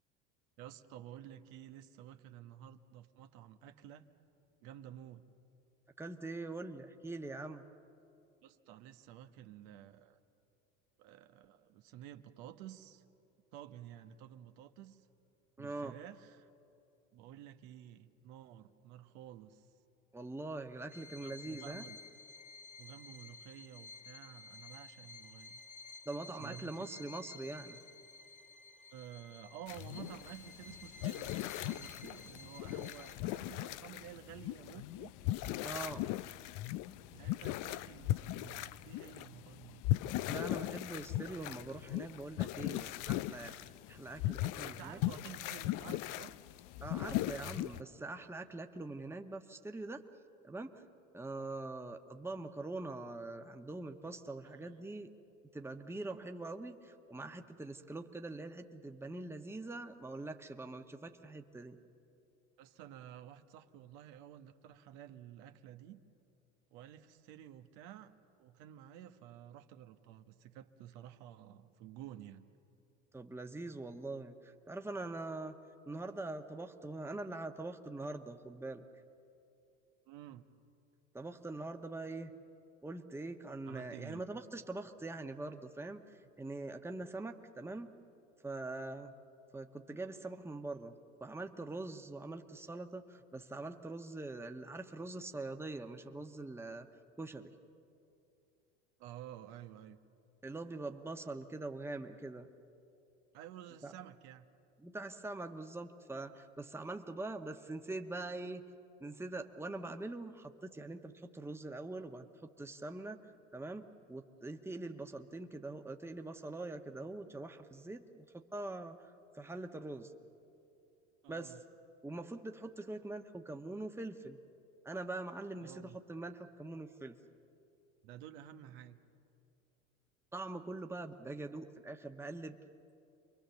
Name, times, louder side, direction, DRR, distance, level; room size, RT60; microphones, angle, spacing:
voice 1, 0.6-4.1 4.6-5.2 8.4-10.2 11.0-13.0 13.5-15.1 15.6-16.5 17.1-19.7 21.2-22.0 22.8-25.6 26.4-26.9 28.9-35.1 37.1-39.8 44.7-46.4 54.4-54.8 62.6-66.0 66.7-72.5 80.1-80.5 83.7-84.2 99.0-100.0 103.3-104.5 121.2-121.6 125.6-126.0 128.0-129.0, right 11 dB, 65° right, 7 dB, 1.4 m, -52 dB
voice 2, 6.0-7.6 15.6-15.9 20.1-21.8 26.0-27.8 35.6-36.0 40.3-43.6 43.9-45.0 46.8-50.0 50.4-50.8 51.1-55.1 55.5-61.8 73.1-75.5 75.9-78.8 81.1-82.3 82.8-87.9 88.4-89.1 89.5-96.9 97.2-97.5 100.4-102.5 103.8-103.9 104.8-108.6 109.0-120.1 121.3-121.6 122.0-124.4 124.8-127.2 130.3-132.6, right 2 dB, 5° right, 5 dB, 1.3 m, -43 dB
Bowed string instrument, 20.9-33.4, left 4 dB, 20° left, 1.1 m, -53 dB
Swamp Gas Bubbling, 29.7-47.8, left 15 dB, 55° left, 0.7 m, -38 dB
29.5 x 23.5 x 7.1 m, 2.6 s
hypercardioid pair, 80°, 38 cm